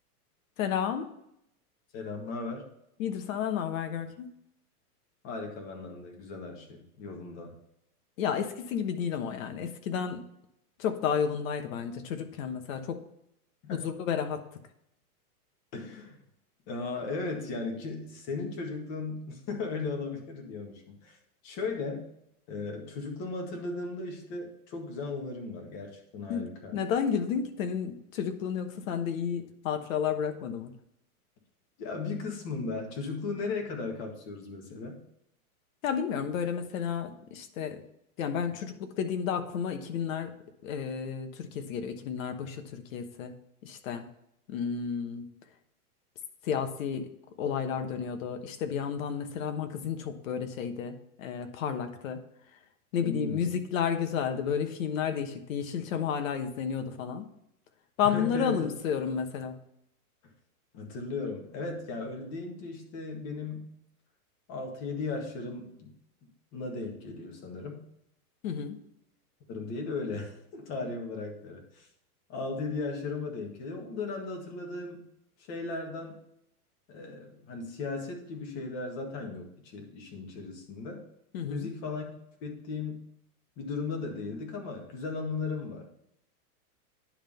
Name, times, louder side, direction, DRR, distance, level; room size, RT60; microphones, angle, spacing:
voice 1, 0.6-1.1 3.0-4.3 8.2-10.2 10.8-13.0 13.7-14.4 26.3-26.4 26.7-30.7 35.8-37.8 38.2-40.3 40.6-43.3 43.6-44.1 44.5-45.2 46.4-47.1 47.4-52.2 52.9-57.3 58.0-59.6 68.4-68.8 81.3-81.7, left 7 dB, 60° left, 8 dB, 1.2 m, -31 dB
voice 2, 1.9-2.7 5.2-7.5 13.6-13.9 15.7-16.2 16.7-21.2 21.4-22.1 22.5-26.8 31.8-35.0 53.0-53.5 58.0-58.7 60.7-63.7 64.5-65.9 66.5-67.8 69.5-71.9 72.3-75.1 75.4-76.2 76.9-81.1 81.4-82.0 82.4-83.1 83.6-85.9, left 3 dB, 35° left, 2 dB, 1.8 m, -36 dB
10.0 x 3.6 x 5.5 m, 0.76 s
supercardioid pair, 145°, 45 cm